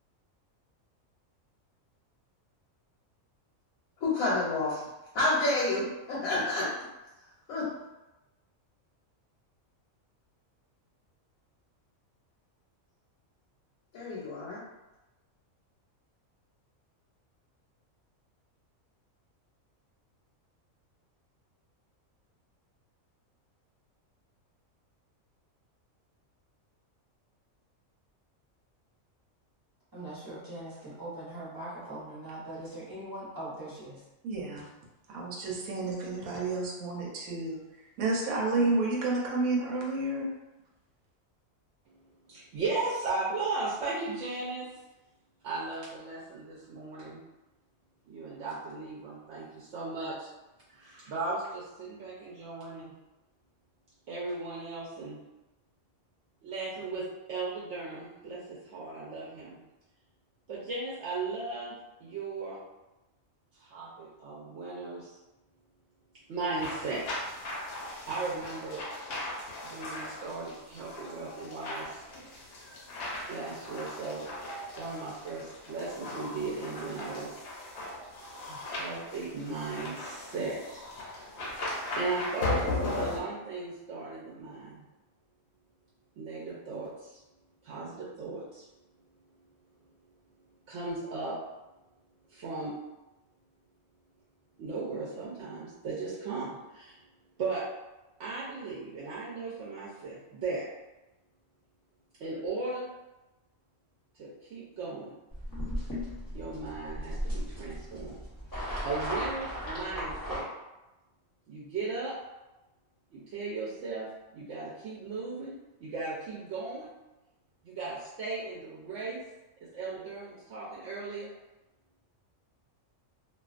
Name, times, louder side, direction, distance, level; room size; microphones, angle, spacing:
voice 1, 4.0-4.8 5.1-6.7 7.5-7.7 13.9-14.6, left 2 dB, 85° left, 1.0 m, -29 dB
voice 2, 29.9-34.0, right 1 dB, 20° right, 0.6 m, -41 dB
voice 3, 34.2-34.7 35.1-37.6 38.0-40.4, right 2 dB, 85° right, 1.0 m, -30 dB
voice 4, 42.3-44.7 45.4-47.2 48.1-50.3 50.7-52.9 54.1-55.2 56.4-59.6 60.5-62.6 63.6-65.2 66.3-67.0 68.1-68.8 69.6-72.0 73.3-74.3 74.8-77.3 78.4-80.8 81.7-84.8 86.2-87.2 87.6-88.6 90.7-91.4 92.3-92.8 94.6-97.0 97.4-97.6 98.2-100.6 102.2-102.9 104.2-105.1 106.3-108.2 108.8-110.5 111.5-112.2 113.1-116.9 117.6-119.2 119.6-121.3, right 3 dB, 65° right, 0.8 m, -37 dB
sound 1, 66.6-83.2, left 2 dB, 60° left, 0.7 m, -38 dB
sound 2, 105.3-110.4, equal, 20° left, 0.5 m, -36 dB
2.3 x 2.3 x 2.4 m
omnidirectional pair, 1.4 m